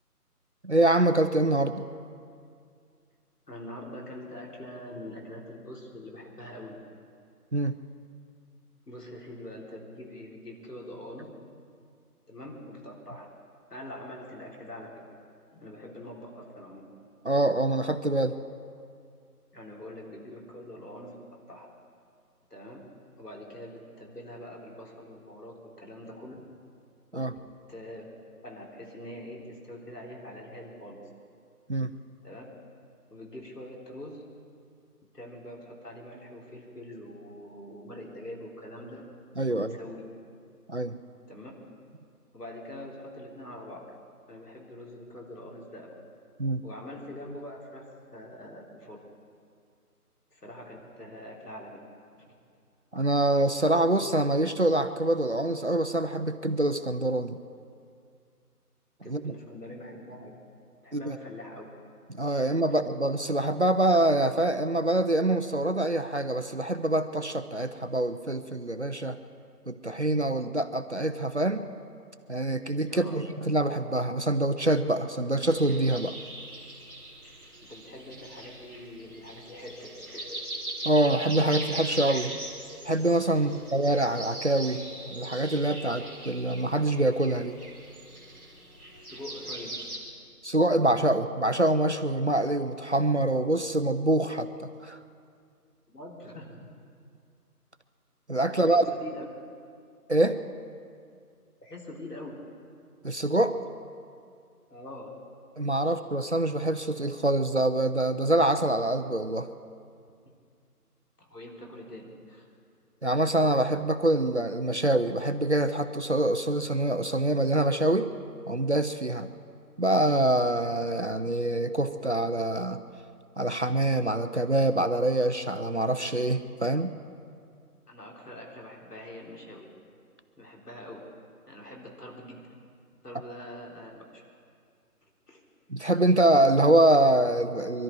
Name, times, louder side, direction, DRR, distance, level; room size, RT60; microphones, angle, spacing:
voice 1, 0.6-1.8 7.5-7.7 17.2-18.4 27.1-27.3 31.7-31.9 39.4-39.7 40.7-41.0 46.4-46.6 52.9-57.4 59.1-59.3 60.9-61.2 62.1-69.2 69.7-71.7 72.3-76.2 80.8-82.3 82.8-87.6 90.4-95.0 98.3-98.8 100.1-100.4 103.0-103.6 105.6-109.5 113.0-118.1 118.5-119.3 119.8-122.8 123.4-126.9 135.7-137.8, right 1 dB, 50° right, 9 dB, 0.5 m, -25 dB
voice 2, 3.5-6.8 8.9-11.3 12.3-13.3 13.7-14.9 15.5-16.8 19.5-21.1 21.5-21.7 22.5-22.8 23.2-26.4 27.1-27.3 27.7-28.1 28.4-31.0 32.2-32.4 33.1-34.2 35.1-39.0 39.5-40.0 41.3-41.5 42.3-43.9 44.3-45.9 46.6-49.0 50.3-51.8 59.0-60.3 60.8-61.6 72.9-73.2 77.7-80.3 83.3-83.6 88.9-89.7 95.9-96.6 98.5-98.8 99.0-99.2 101.6-102.3 104.7-105.1 105.8-105.9 111.2-112.5 127.9-129.7 130.4-131.0 131.5-132.6 133.0-134.2 135.3-135.4, left 1 dB, 75° left, -1 dB, 3.8 m, -44 dB
sound 1, 75.5-90.0, right 1 dB, 5° right, 1.5 m, -40 dB
23.5 x 13.5 x 4.6 m, 2.3 s
figure-of-eight pair, 165°, 47 cm